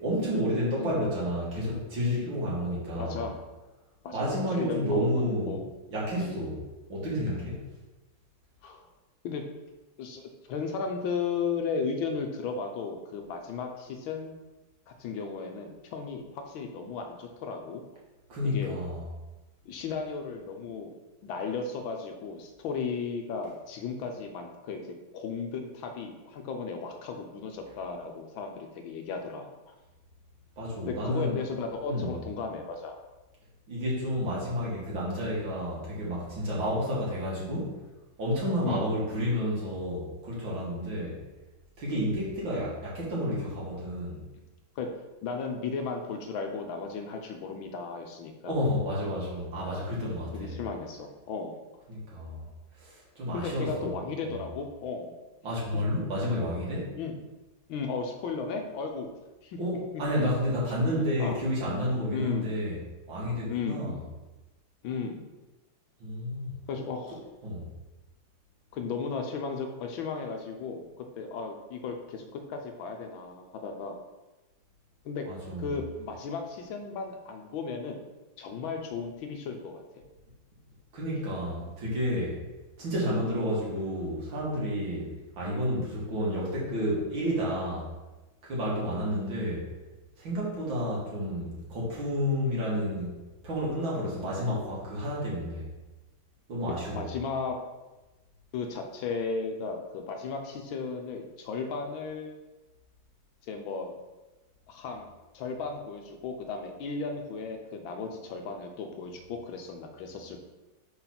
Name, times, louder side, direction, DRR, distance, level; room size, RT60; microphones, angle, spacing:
voice 1, 0.0-3.2 4.1-5.6 5.9-6.6 6.9-7.6 18.3-19.0 30.6-31.4 31.9-32.1 33.7-37.7 38.2-41.2 41.8-44.2 48.4-50.5 51.9-52.4 52.8-53.9 54.2-54.4 55.4-56.9 59.6-62.8 63.1-63.9 66.0-66.5 67.4-67.7 75.3-75.7 80.9-82.4 82.8-87.8 88.4-89.6 90.2-93.1 93.4-95.7 96.5-97.1, equal, 70° right, -6 dB, 2.7 m, -30 dB
voice 2, 3.0-3.4 4.0-4.2 4.5-5.7 6.1-6.4 8.6-8.8 9.2-9.4 10.0-14.4 14.9-17.8 18.5-18.8 19.6-20.9 21.2-24.8 25.1-29.5 30.8-33.0 38.6-38.9 40.8-41.0 44.8-44.9 45.2-48.6 50.3-51.5 53.3-55.2 56.9-57.2 57.7-59.1 59.4-59.6 59.9-60.0 60.9-61.4 62.1-62.6 63.5-64.1 64.8-65.3 66.7-67.2 68.7-74.0 75.0-75.3 75.6-78.0 78.4-79.8 83.3-83.5 88.8-89.0 90.5-90.7 94.1-94.2 97.0-97.6 98.5-102.3 103.5-103.9 104.7-105.1 105.3-110.4, left 5 dB, 75° left, 4 dB, 1.5 m, -35 dB
5.1 x 4.0 x 5.8 m, 1.1 s
omnidirectional pair, 2.2 m